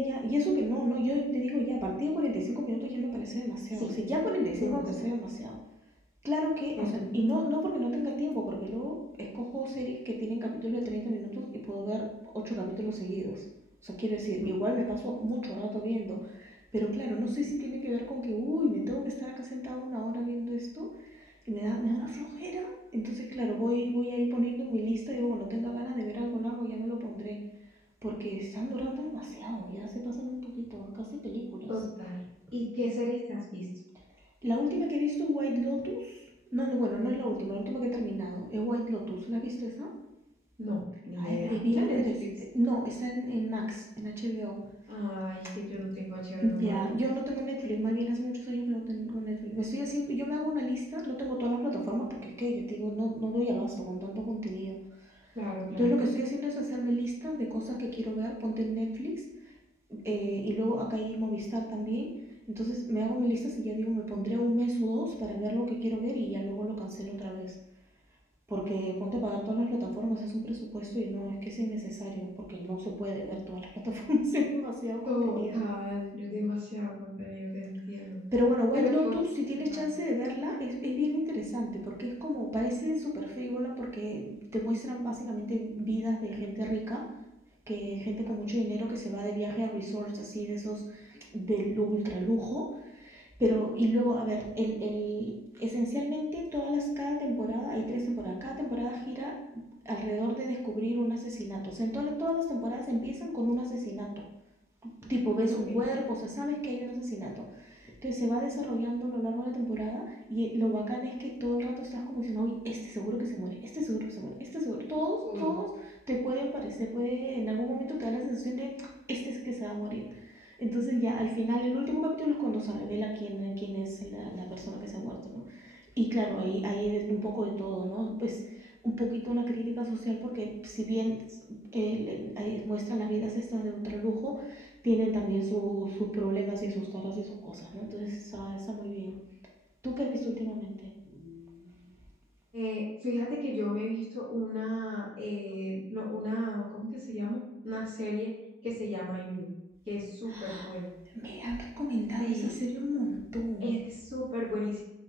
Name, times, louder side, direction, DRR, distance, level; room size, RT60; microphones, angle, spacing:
voice 1, 0.0-5.5 6.2-12.0 12.3-13.3 13.8-16.2 16.7-20.9 21.5-27.4 28.0-31.7 34.4-36.0 36.5-39.9 41.2-42.1 42.5-43.7 44.0-44.5 46.4-54.8 55.8-59.2 59.9-62.1 62.5-67.5 68.5-75.6 78.3-87.0 87.7-90.8 91.3-92.7 93.4-95.3 95.6-99.4 99.9-104.2 105.0-107.4 108.0-110.0 110.3-115.7 116.1-118.7 119.1-120.0 120.6-125.4 126.0-128.3 128.8-131.2 131.5-139.2 139.8-140.7 141.1-141.5 150.3-150.7 151.1-153.7, equal, 15° right, -2 dB, 0.5 m, -32 dB
voice 2, 4.6-5.0 6.8-7.2 14.4-14.5 31.7-32.2 32.5-33.7 40.6-42.3 44.9-47.0 55.3-55.9 75.0-78.2 78.7-79.1 79.5-79.8 105.5-105.8 115.2-115.5 126.3-126.8 142.5-148.3 148.6-149.5 149.9-150.9 152.2-152.5 153.6-154.8, left 1 dB, 30° right, -9 dB, 1.0 m, -34 dB
2.8 x 2.3 x 3.1 m, 0.94 s
head